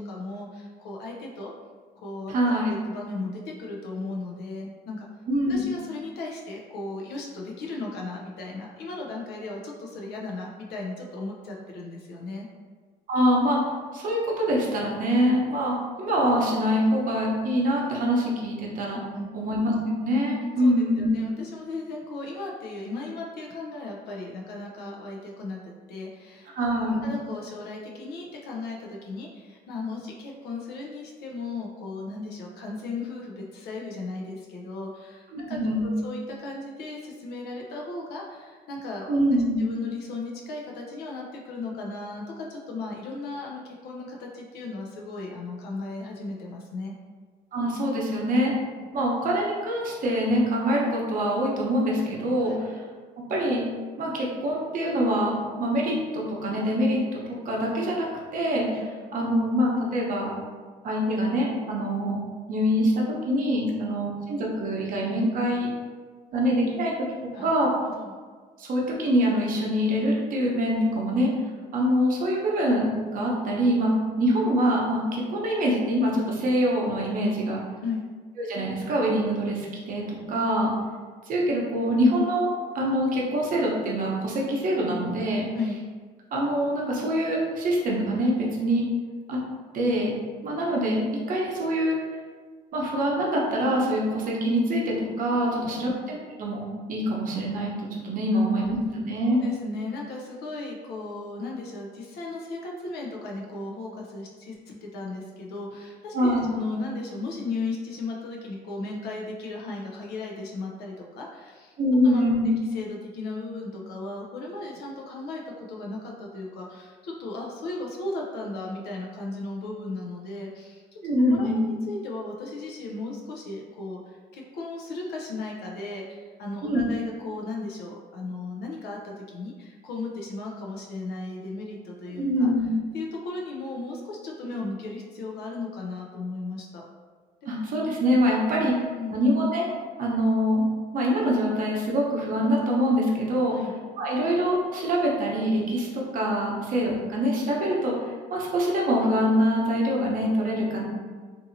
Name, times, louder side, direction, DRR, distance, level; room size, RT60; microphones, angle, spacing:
voice 1, 0.0-1.5 1.9-5.1 5.5-12.5 19.1-19.3 20.4-26.5 27.0-35.6 35.8-39.2 39.6-46.9 48.8-48.9 52.4-52.6 58.7-58.9 67.3-67.5 68.0-68.1 77.8-78.1 85.5-85.8 95.6-95.9 98.3-98.4 99.3-111.7 112.0-112.2 112.7-121.0 121.3-132.5 132.9-136.8 138.6-139.2 143.5-143.7 146.6-146.7, left 3 dB, 75° left, -1 dB, 0.5 m, -36 dB
voice 2, 2.3-2.7 5.3-5.8 13.1-13.6 13.9-19.0 19.3-21.1 26.6-27.1 35.3-36.0 39.1-39.6 47.5-48.5 48.9-52.8 53.3-53.7 54.0-58.7 59.1-60.4 60.8-62.2 62.5-65.7 66.3-67.1 67.4-67.7 68.6-71.3 71.7-77.6 78.4-80.7 81.3-82.5 82.7-85.5 86.3-88.8 89.3-89.4 89.7-92.0 92.7-96.6 96.9-99.4 106.1-106.4 111.8-112.5 121.0-121.7 126.6-126.8 132.2-132.7 137.5-138.7 139.1-139.7 140.0-140.6 140.9-143.6 144.0-150.8, equal, 55° right, -3 dB, 0.8 m, -24 dB
2.7 x 2.6 x 2.6 m, 1.5 s
cardioid pair, 110°, 17 cm